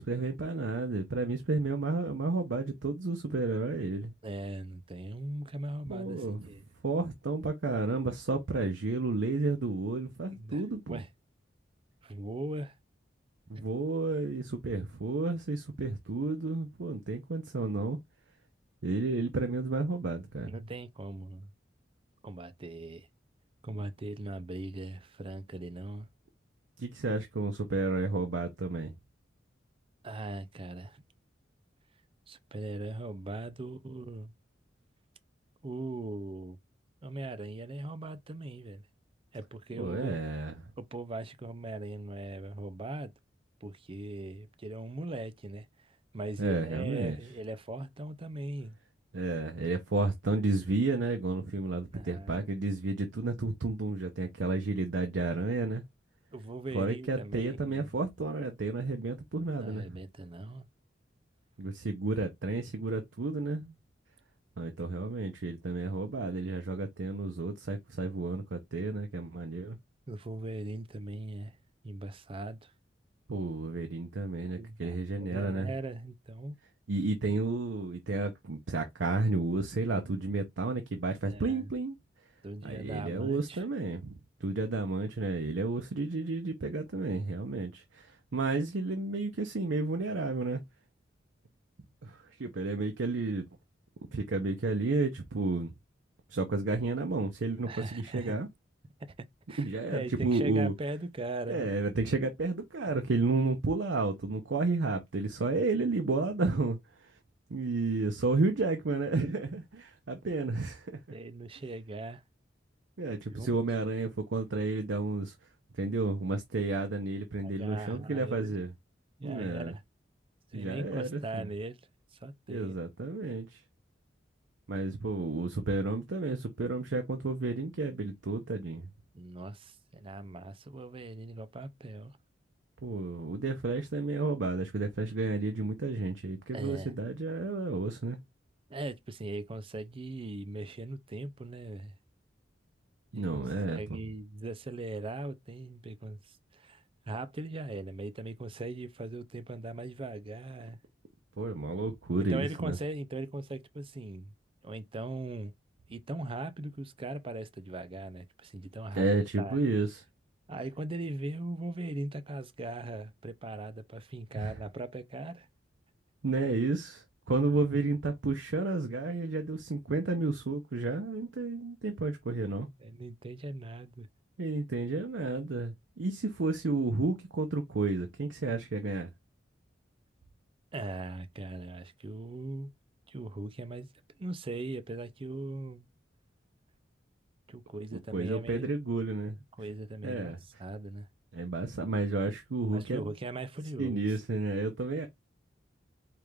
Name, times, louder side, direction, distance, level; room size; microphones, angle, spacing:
voice 1, 0.0-4.1 5.9-6.5 6.8-11.0 13.5-18.0 18.8-20.5 26.8-28.9 39.8-40.5 46.4-47.2 49.1-55.8 56.7-59.9 61.6-63.7 64.6-69.8 73.3-75.7 76.9-81.9 82.6-84.1 84.4-90.6 92.0-93.4 94.1-95.7 96.3-98.5 99.6-100.7 101.5-106.8 107.5-111.0 113.0-115.3 115.8-118.7 119.2-119.7 120.5-121.5 122.5-123.6 124.7-128.9 132.8-138.2 143.1-143.8 151.4-152.8 158.9-160.0 164.3-164.5 166.2-172.7 174.4-179.1 188.1-189.4 190.0-190.4 191.3-193.1 193.8-195.1, right 3 dB, 85° right, 0.6 m, -31 dB
voice 2, 4.2-6.6 10.3-11.1 12.0-12.8 13.6-13.7 20.5-21.5 22.2-23.1 23.6-26.1 30.0-31.0 32.3-34.3 35.6-36.6 37.0-38.8 39.3-40.2 40.8-43.1 43.6-48.8 51.9-52.4 56.3-57.9 59.6-60.7 70.1-71.6 71.8-72.7 74.6-76.6 81.2-81.7 82.4-83.6 97.6-98.4 99.2-101.7 111.1-112.2 113.3-113.6 117.4-118.5 119.2-119.8 120.5-121.8 122.1-122.7 129.1-132.2 136.5-136.9 138.7-141.9 143.1-150.8 152.2-154.3 154.6-155.5 155.9-159.1 159.4-159.6 160.5-165.5 172.8-174.1 180.7-182.7 183.1-183.9 184.2-185.9 187.5-188.7 189.6-191.1 192.7-194.1, right 2 dB, 30° right, 0.4 m, -40 dB
4.7 x 2.5 x 3.4 m
head